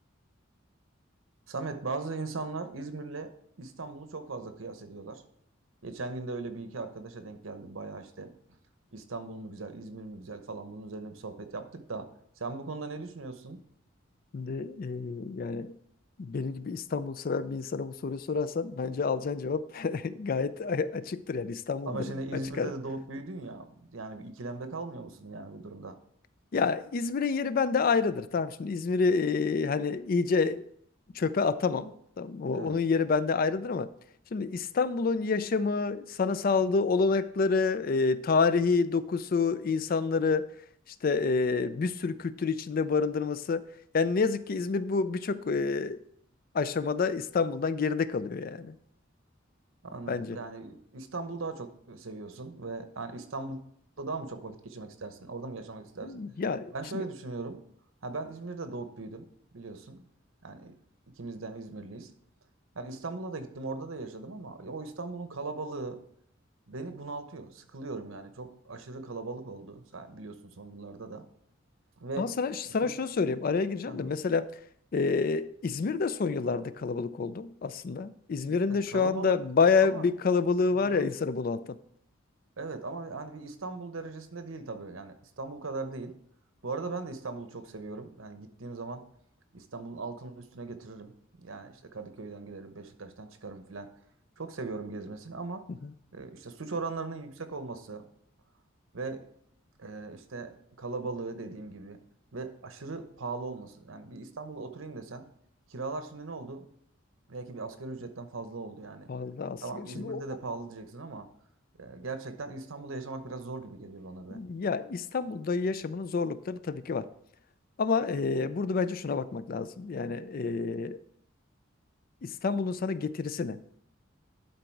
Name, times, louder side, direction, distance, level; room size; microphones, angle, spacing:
voice 1, 1.5-3.3 3.6-5.2 5.8-8.3 8.9-12.1 12.4-13.6 21.9-26.0 32.5-32.8 49.8-53.6 54.0-56.2 56.7-57.6 58.0-59.3 59.5-60.0 60.4-60.7 61.2-62.1 62.7-66.0 66.7-71.2 72.0-72.3 72.8-72.9 73.9-74.1 78.7-79.4 79.8-80.1 80.8-81.1 82.6-86.1 86.6-89.0 89.5-91.1 91.4-93.9 94.4-95.7 96.1-98.1 98.9-99.3 99.8-102.0 102.3-105.2 105.7-106.7 107.3-109.1 109.6-111.3 111.8-114.4, right 3 dB, 90° right, 0.9 m, -39 dB
voice 2, 14.3-15.7 16.2-22.1 22.6-22.7 26.5-30.7 31.1-33.9 34.3-40.5 41.0-43.7 43.9-46.0 46.5-48.8 50.1-50.4 56.0-57.0 72.2-74.5 74.9-81.8 95.8-95.9 109.1-110.2 114.3-117.1 117.8-121.0 122.2-123.6, left 4 dB, 45° left, 0.4 m, -28 dB
11.0 x 4.0 x 4.6 m
head